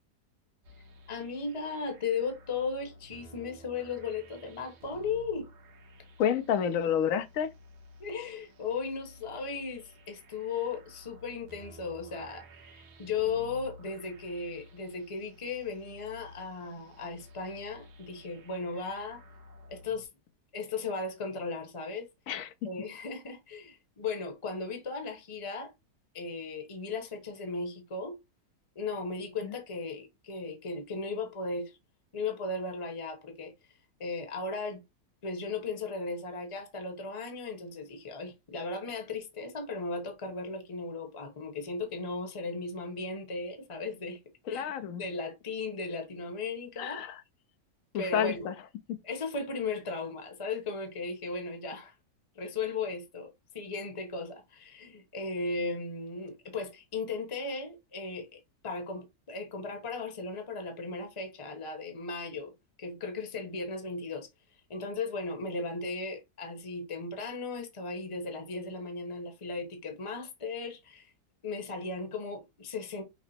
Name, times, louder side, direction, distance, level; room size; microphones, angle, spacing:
sound 1, 0.6-20.1, equal, 85° right, 1.6 m, -54 dB
voice 1, 1.1-5.5 8.0-19.2 19.7-20.1 20.5-22.1 22.6-25.7 26.1-28.2 28.7-31.8 32.1-34.8 35.2-44.2 44.5-44.6 45.0-47.0 47.9-48.5 49.0-52.0 52.3-62.5 62.8-71.1 71.4-73.0, left 4 dB, 20° left, 1.0 m, -36 dB
voice 2, 6.2-7.5 22.3-22.5 29.4-29.5 44.5-45.0 46.8-47.1 47.9-48.5 48.9-49.0, left 8 dB, 65° left, 1.0 m, -29 dB
5.9 x 2.0 x 4.2 m
omnidirectional pair, 1.7 m